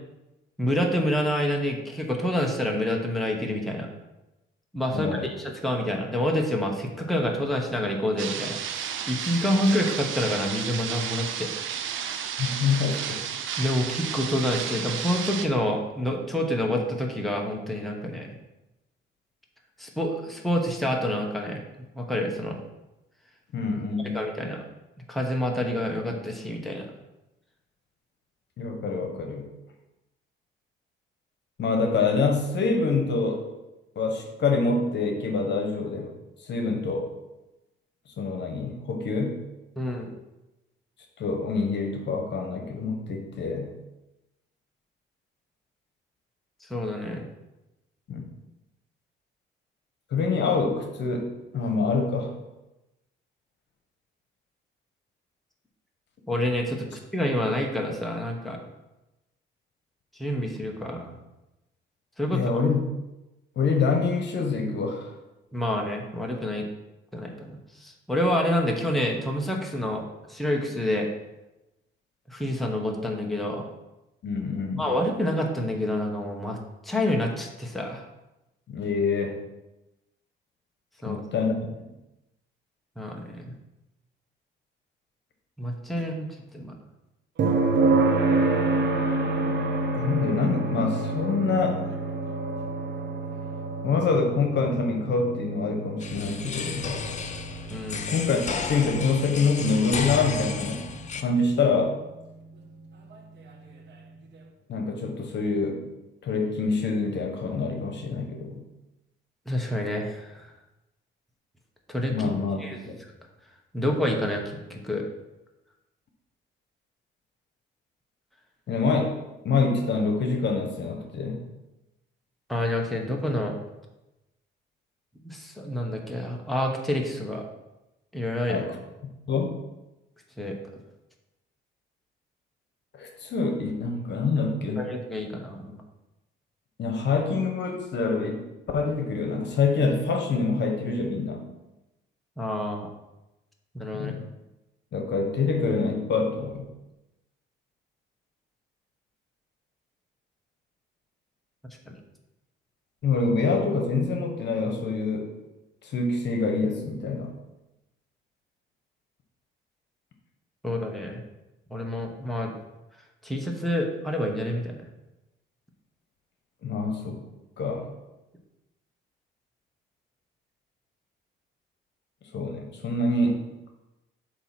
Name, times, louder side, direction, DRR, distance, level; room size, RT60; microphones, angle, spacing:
voice 1, 0.6-3.9 4.7-11.5 13.6-18.3 19.8-21.6 21.9-22.6 24.1-24.6 25.1-26.9 39.8-40.1 46.7-47.2 56.3-56.9 57.1-58.6 60.2-61.2 62.2-62.4 65.5-66.7 67.1-70.0 70.3-71.1 72.3-73.6 74.8-76.6 76.8-78.0 81.0-81.2 83.0-83.5 85.6-86.3 86.5-86.8 97.7-98.1 109.5-110.4 111.9-112.3 112.6-112.8 113.7-114.4 114.7-115.0 122.5-123.5 125.2-127.4 128.1-128.7 130.4-130.6 134.8-135.8 142.4-142.9 143.7-144.1 151.9-152.0 160.6-161.2 161.7-162.5 163.2-164.8, left 1 dB, ahead, 0 dB, 1.2 m, -28 dB
voice 2, 4.9-5.3 12.4-13.2 23.5-24.2 28.6-29.5 31.6-33.4 33.9-36.1 36.5-37.1 38.2-39.4 41.2-43.7 48.1-48.2 50.1-52.3 62.3-62.8 63.6-65.1 74.2-74.8 78.7-79.4 81.1-81.5 90.0-91.8 93.8-97.0 98.1-100.9 101.1-102.0 104.7-105.8 106.2-108.6 112.1-113.0 118.7-119.2 119.4-121.4 128.5-128.8 129.3-129.6 132.9-134.8 136.8-138.4 138.7-141.5 143.9-144.2 144.9-146.7 153.0-155.3 155.8-157.4 166.6-167.2 167.6-167.9 172.3-173.4, left 4 dB, 60° left, 4 dB, 1.2 m, -26 dB
sound 1, 8.2-15.5, right 8 dB, 80° right, 0.6 m, -32 dB
sound 2, 87.4-101.2 103.5-103.6, right 3 dB, 65° right, 1.0 m, -28 dB
sound 3, 96.0-101.2, left 5 dB, 35° left, 0.6 m, -33 dB
7.8 x 3.1 x 5.9 m, 0.98 s
cardioid pair, 90°, 20 cm